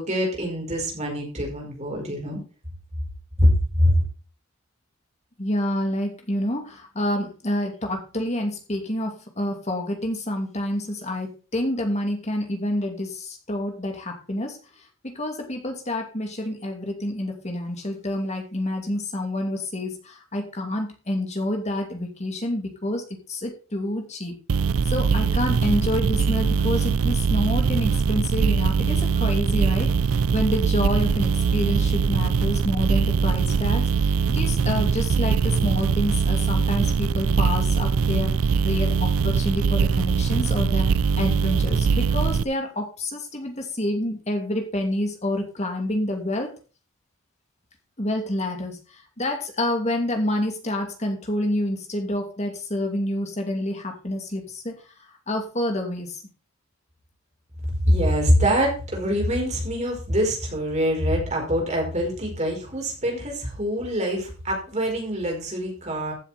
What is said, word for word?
get in this money driven world, you know. Yeah, like you know, um, uh, totally. And speaking of uh, forgetting, sometimes is I think the money can even distort that happiness because the people start measuring everything in the financial term. Like imagine someone who says, "I can't enjoy that vacation because it's uh, too cheap." So I can't enjoy this meal because it is not inexpensive enough. It is a crazy, right? When the joy of an experience should matters more than the price tags. It is uh, just like the small things. Uh, sometimes people pass up their real opportunity for the connections or the adventures because they are obsessed with the saving every pennies or climbing the wealth wealth ladders. That's uh, when the money starts controlling you instead of that serving you. Suddenly, happiness slips uh, further ways. Yes, that reminds me of this story I read about a wealthy guy who spent his whole life acquiring luxury car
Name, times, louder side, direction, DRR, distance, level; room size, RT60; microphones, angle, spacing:
voice 1, 0.0-2.4 3.4-3.5 3.8-4.0 57.8-66.1, equal, 30° right, 0 dB, 4.9 m, -24 dB
voice 2, 5.4-24.4 24.8-46.6 48.0-56.2, left 1 dB, 30° left, 3 dB, 2.7 m, -28 dB
sound 1, 24.5-42.4, right 5 dB, 80° right, 0.5 m, -22 dB
15.0 x 7.5 x 4.3 m, 0.35 s
head